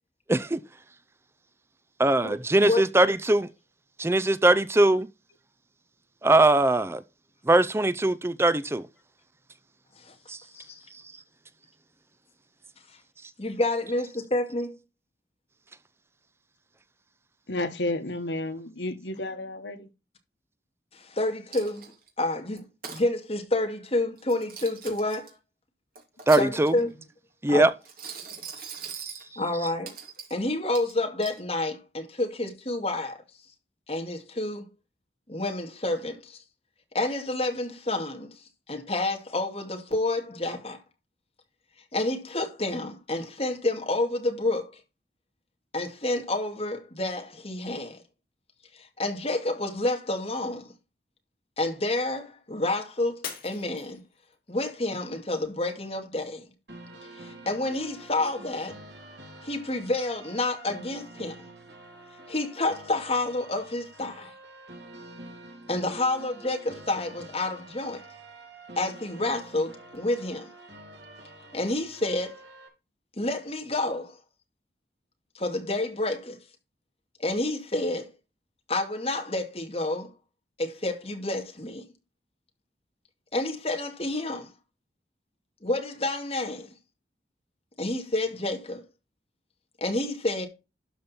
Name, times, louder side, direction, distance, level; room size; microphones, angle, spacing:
voice 1, 0.3-0.6 2.0-3.5 4.0-5.1 6.2-7.0 7.5-8.8 10.3-10.4 26.3-26.7 27.4-27.7 28.9-29.1, right 2 dB, 15° right, 0.5 m, -21 dB
voice 2, 13.4-14.8 20.9-21.9 22.2-25.3 26.4-26.9 27.5-27.7 28.5-28.8 29.4-30.0 30.3-33.2 33.9-34.7 35.3-36.4 36.9-40.8 41.9-44.8 45.7-48.0 48.7-50.7 51.6-54.0 54.5-56.5 57.1-58.8 59.4-61.5 62.3-64.3 65.7-68.1 68.8-70.5 71.5-72.4 73.2-74.2 75.3-76.4 77.2-78.1 78.7-80.1 80.6-81.9 83.3-84.5 85.6-86.7 87.8-88.8 89.8-90.5, left 2 dB, 35° left, 2.3 m, -29 dB
voice 3, 17.5-19.9, left 2 dB, 85° left, 1.6 m, -31 dB
Coin (dropping), 21.5-22.1 22.6-23.0 24.2-25.3 26.0-26.9 27.8-29.3 29.9-30.4 30.7-31.4, right 7 dB, 55° right, 3.2 m, -41 dB
Shatter, 53.2-54.5 55.0-55.5 56.0-56.1, left 7 dB, 55° left, 3.7 m, -41 dB
sound 1, 56.7-72.7, right 2 dB, 80° right, 3.2 m, -47 dB
12.0 x 5.2 x 4.3 m
head